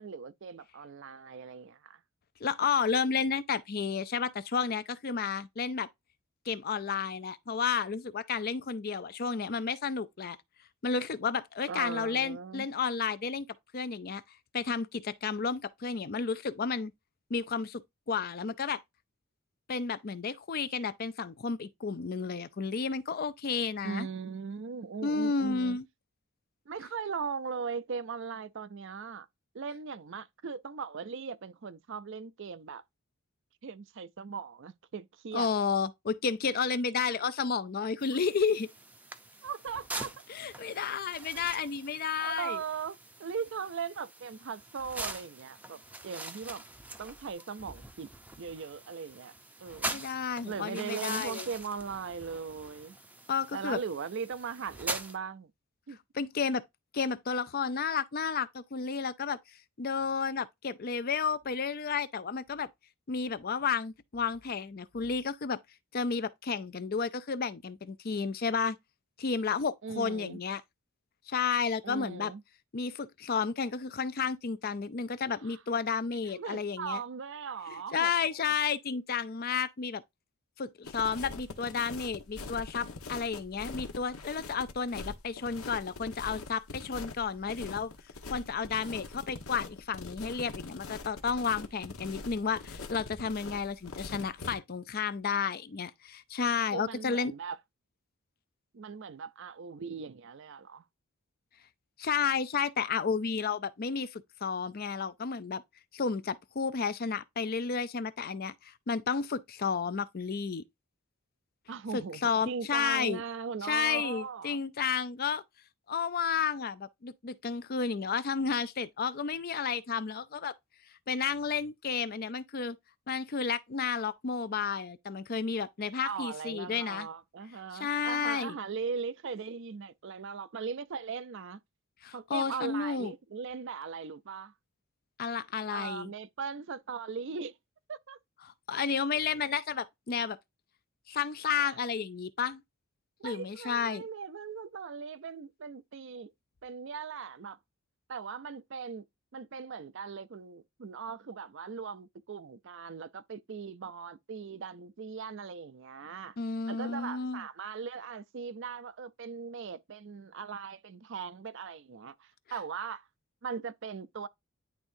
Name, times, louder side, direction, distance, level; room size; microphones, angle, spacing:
voice 1, 0.0-2.0 11.7-12.7 23.8-25.8 26.7-29.3 29.5-32.8 33.6-35.5 39.4-40.1 41.3-41.4 42.2-46.6 47.0-48.1 48.4-49.3 49.6-50.0 50.4-53.0 53.5-55.5 55.9-56.0 69.8-70.4 71.8-72.4 75.4-75.6 76.3-78.5 96.7-97.6 98.7-100.8 111.7-114.6 126.0-131.6 132.1-134.5 135.7-137.5 137.9-138.2 141.6-141.8 143.2-146.3 146.6-147.6 148.1-149.0 149.3-156.4 156.7-163.1 163.4-164.3, right 6 dB, 60° right, 0.5 m, -39 dB
voice 2, 2.4-5.9 6.5-10.4 10.8-13.5 13.7-14.2 14.5-16.9 17.3-17.8 18.1-18.8 19.7-24.1 25.0-25.9 35.3-38.7 40.3-42.6 49.9-51.5 53.3-53.8 56.1-56.6 56.9-59.4 59.8-62.7 63.1-65.6 65.9-68.8 69.2-70.6 71.3-72.3 72.7-77.0 77.7-80.0 80.6-87.9 88.3-97.3 102.0-105.6 105.9-110.6 111.9-113.2 113.6-115.4 115.9-120.5 121.1-122.8 123.1-127.1 127.7-128.6 132.0-133.1 135.2-136.1 138.4-140.4 141.1-142.6 143.2-144.0 156.4-157.4, left 6 dB, 45° left, 0.5 m, -32 dB
sound 1, 38.0-55.2, right 2 dB, 5° right, 0.6 m, -43 dB
sound 2, 80.9-94.5, left 3 dB, 85° left, 1.3 m, -43 dB
10.5 x 3.6 x 2.6 m
head